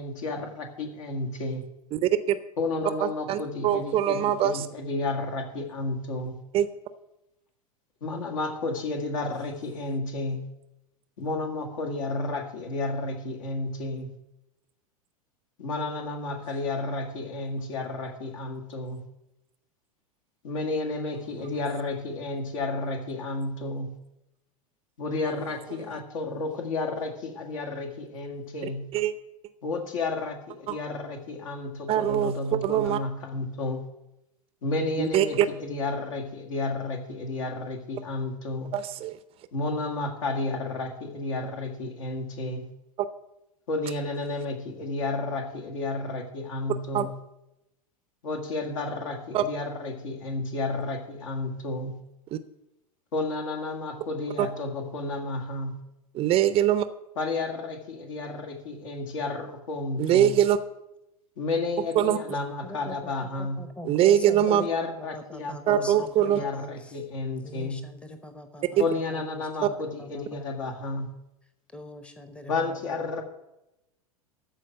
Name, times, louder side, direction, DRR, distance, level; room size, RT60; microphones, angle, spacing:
voice 1, 0.0-1.7 2.6-6.4 8.0-10.5 11.2-14.1 15.6-19.1 20.4-24.0 25.0-28.9 29.6-33.9 34.6-38.7 39.5-42.7 43.7-47.2 48.2-52.0 53.1-55.8 57.2-60.4 61.4-63.6 64.5-67.8 68.8-71.1 72.5-73.2, left 3 dB, 60° left, 3 dB, 2.0 m, -32 dB
voice 2, 1.9-2.4 3.0-4.6 6.5-6.7 28.9-29.1 30.7-30.8 31.9-33.0 35.0-35.5 38.7-39.2 46.9-47.1 49.3-49.4 52.3-52.4 54.4-54.5 56.1-56.9 60.0-60.6 62.0-62.2 63.8-64.7 65.7-66.4 68.8-68.9 69.6-69.7, right 11 dB, 30° right, 13 dB, 0.6 m, -23 dB
voice 3, 62.6-67.0 67.4-70.5 71.7-73.2, left 1 dB, 5° left, 10 dB, 1.0 m, -43 dB
14.0 x 4.7 x 8.8 m, 0.91 s
figure-of-eight pair, 90°, 19 cm